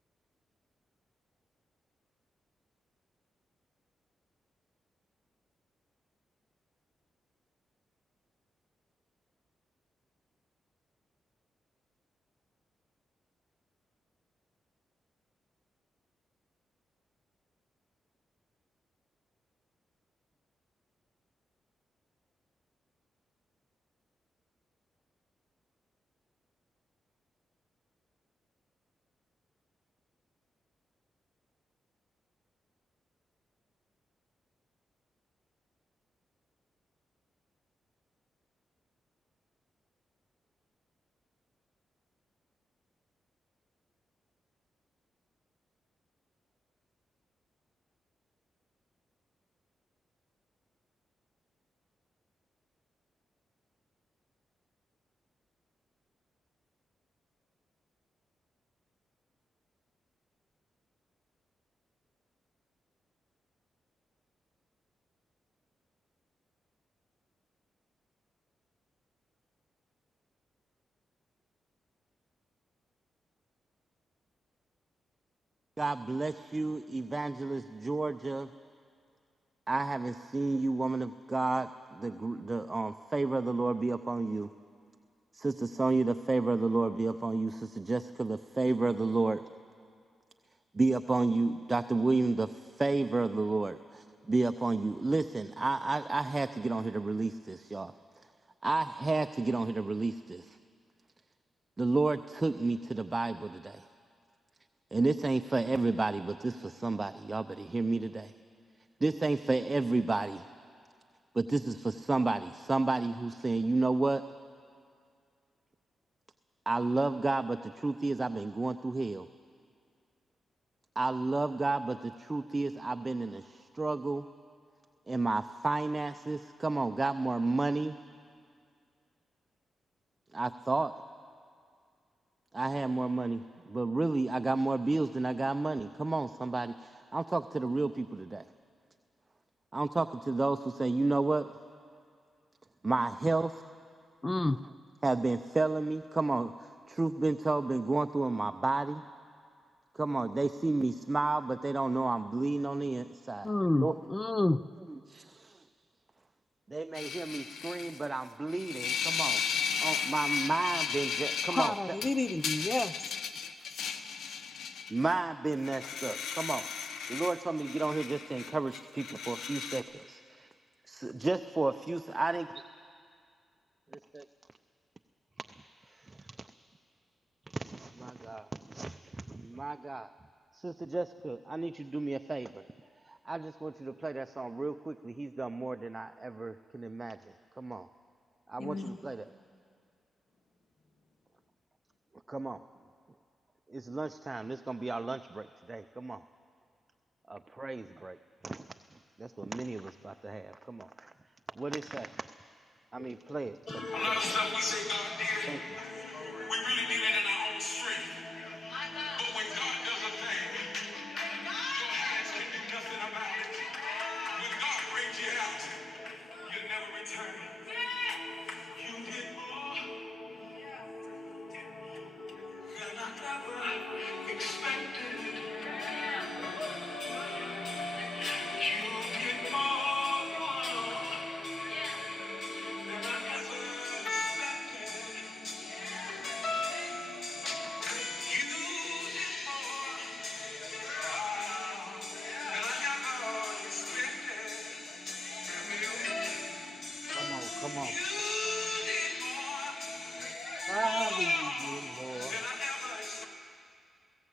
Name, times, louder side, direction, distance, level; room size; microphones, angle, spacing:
voice 1, 75.8-78.5 79.7-84.5 85.3-89.4 90.7-92.5 92.8-97.9 98.6-100.5 101.8-103.8 104.9-108.3 109.0-110.4 111.4-114.2 116.7-119.3 121.0-123.4 123.7-124.2 125.1-127.9 130.3-130.9 132.5-133.4 133.7-138.4 139.7-141.5 142.8-143.5 145.0-146.5 146.9-149.0 150.0-153.5 153.8-153.9 155.1-155.5 156.7-159.4 159.8-161.7 164.9-166.6 167.1-170.5 170.9-172.6 174.1-174.2 177.5-179.0 179.3-180.1 180.6-182.6 183.3-187.2 187.6-187.9 188.5-189.2 192.3-192.6 193.7-196.2 197.3-198.2 198.4-198.6 199.2-201.1 201.6-202.1 202.9-203.6 247.2-247.9 250.7-251.3 252.0-252.3, right 3 dB, 30° right, 0.6 m, -31 dB
voice 2, 144.2-144.6 153.4-154.6 161.5-162.9, left 2 dB, 25° left, 0.5 m, -29 dB
sound 1, 157.0-158.0 158.5-165.1 165.6-169.8, left 6 dB, 80° left, 0.9 m, -35 dB
voice 3, 188.6-188.9 203.0-203.4 203.7-253.3, left 2 dB, 60° left, 2.4 m, -36 dB
20.0 x 16.5 x 8.4 m
cardioid pair, 65°, 0 cm